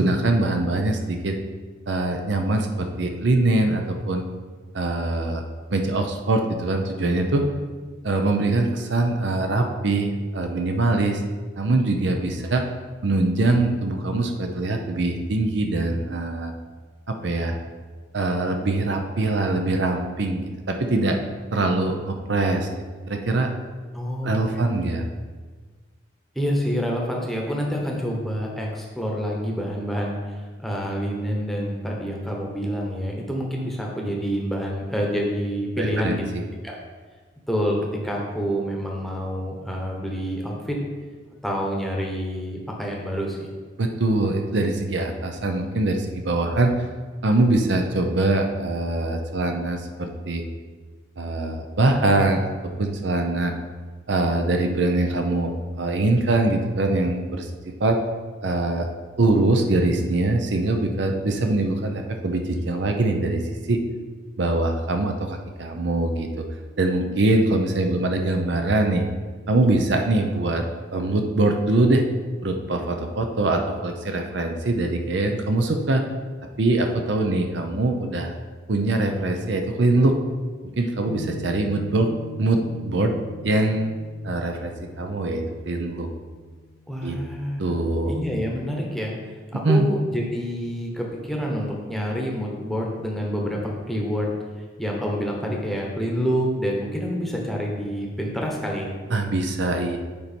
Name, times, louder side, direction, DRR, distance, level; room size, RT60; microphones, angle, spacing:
voice 1, 0.0-1.4 1.9-4.2 4.7-5.4 5.7-7.4 8.0-11.2 11.6-12.6 13.0-16.5 17.1-17.6 18.1-21.2 21.5-22.7 23.1-23.5 24.2-25.0 35.8-36.4 43.8-46.7 47.2-50.4 51.2-52.4 52.8-53.5 54.1-57.5 57.8-58.0 58.4-58.9 59.2-63.4 63.7-63.8 64.4-66.4 66.8-69.0 69.5-70.6 70.9-72.0 72.4-76.0 76.6-78.4 78.7-80.1 80.8-82.1 82.4-83.1 83.4-84.0 84.2-86.1 87.0-87.2 87.6-88.2 89.6-89.9 99.1-100.0, right 2 dB, 70° right, 4 dB, 0.6 m, -23 dB
voice 2, 23.9-24.6 26.3-36.2 36.6-36.8 37.5-37.8 38.0-40.8 41.4-43.5 86.9-87.6 88.1-89.1 89.5-94.3 94.8-98.9, equal, ahead, -2 dB, 1.0 m, -27 dB
Piano, 81.1-87.7, left 1 dB, 70° left, 0.5 m, -41 dB
8.5 x 4.5 x 4.3 m, 1.4 s
head